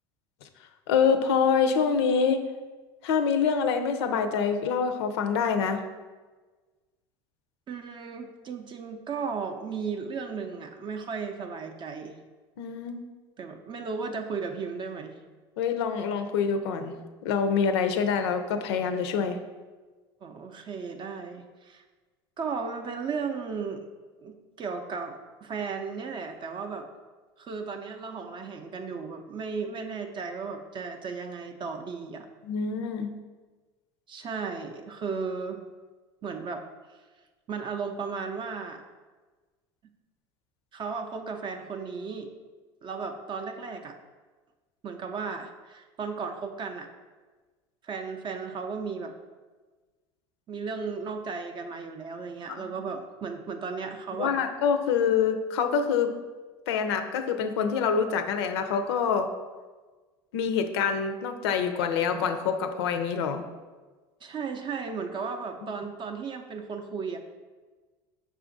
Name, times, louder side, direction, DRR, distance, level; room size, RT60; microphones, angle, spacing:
voice 1, 0.9-2.4 3.0-5.8 12.6-13.0 15.6-16.9 17.2-19.4 32.4-33.1 52.6-52.7 54.2-56.1 56.7-59.3 60.3-63.4, left 6 dB, 85° left, 8 dB, 0.4 m, -26 dB
voice 2, 7.7-12.2 13.4-15.2 20.2-21.8 22.4-23.9 24.2-26.9 27.4-32.3 34.1-35.6 36.2-36.6 37.5-38.8 40.7-42.3 42.8-44.0 44.8-46.9 47.8-49.1 50.5-54.4 64.2-67.2, right 5 dB, 35° right, 4 dB, 0.4 m, -35 dB
5.7 x 2.4 x 3.8 m, 1.3 s
supercardioid pair, 95°, 13 cm